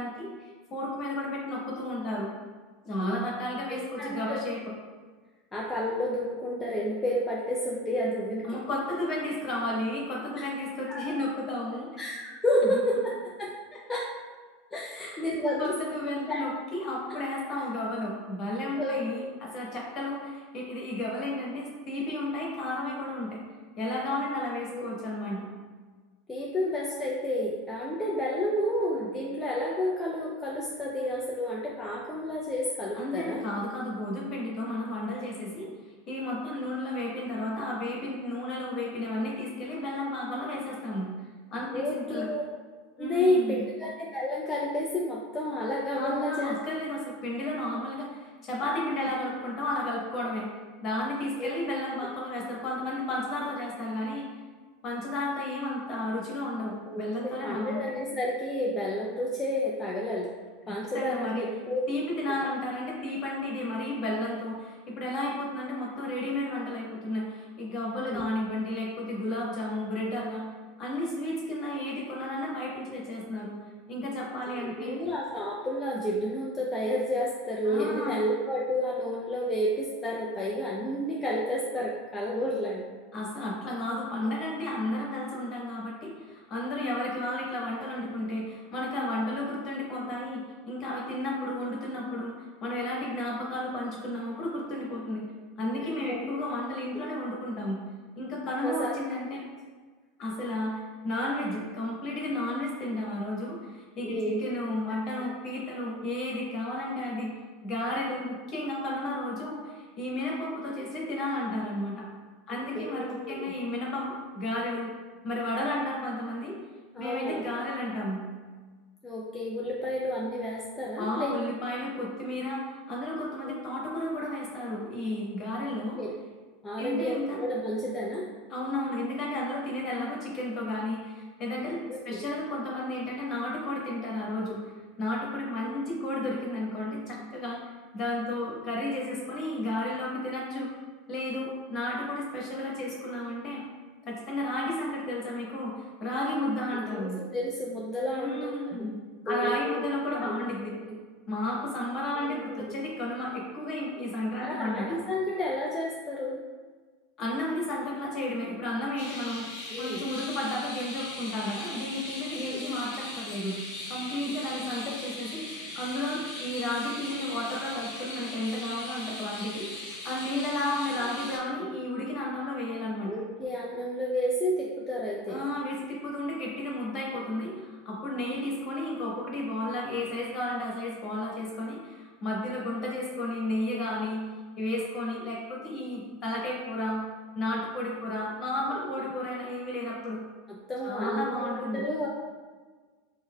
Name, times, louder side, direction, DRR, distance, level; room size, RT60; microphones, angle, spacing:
voice 1, 0.0-2.3 2.8-4.6 8.4-12.0 12.7-12.8 15.0-23.4 23.7-25.5 32.9-35.7 36.1-41.1 41.5-42.3 43.0-43.6 45.9-50.5 50.8-54.2 54.8-57.8 60.7-61.5 61.9-70.4 70.8-73.5 73.9-75.0 77.6-78.2 83.1-95.2 95.6-97.8 98.1-99.4 100.2-107.3 107.6-112.0 112.5-114.9 115.2-116.5 117.0-118.2 121.0-126.0 126.8-127.4 128.5-131.8 132.0-134.7 135.0-140.7 141.1-143.6 144.0-147.2 148.1-149.0 149.2-150.7 151.3-155.0 157.2-159.5 159.8-163.6 163.9-173.1 175.3-184.2 184.6-187.0 187.3-190.2 190.8-191.8, left 1 dB, 45° left, -3 dB, 1.2 m, -33 dB
voice 2, 3.9-4.4 5.5-8.6 10.9-11.1 12.0-13.1 13.4-14.1 14.7-15.7 16.3-16.4 17.1-17.2 18.8-19.0 24.7-24.9 26.3-33.5 41.7-42.4 43.0-46.5 49.0-49.1 51.4-51.5 56.9-60.3 60.7-61.8 67.9-68.2 74.5-82.8 96.1-96.3 98.6-98.9 104.0-104.4 112.5-113.5 116.9-117.5 119.0-121.3 125.7-126.1 126.6-128.3 131.9-132.2 146.9-148.9 149.3-149.8 150.2-151.0 152.1-152.7 154.4-156.4 159.7-160.1 162.3-162.6 173.0-175.4 178.3-178.4 188.7-188.8 190.5-192.1, left 1 dB, 15° left, -4 dB, 0.5 m, -31 dB
Million Birds making noise, 159.0-171.4, left 2 dB, 80° left, 0.9 m, -39 dB
4.5 x 2.7 x 2.2 m, 1.4 s
hypercardioid pair, 85°, 0 cm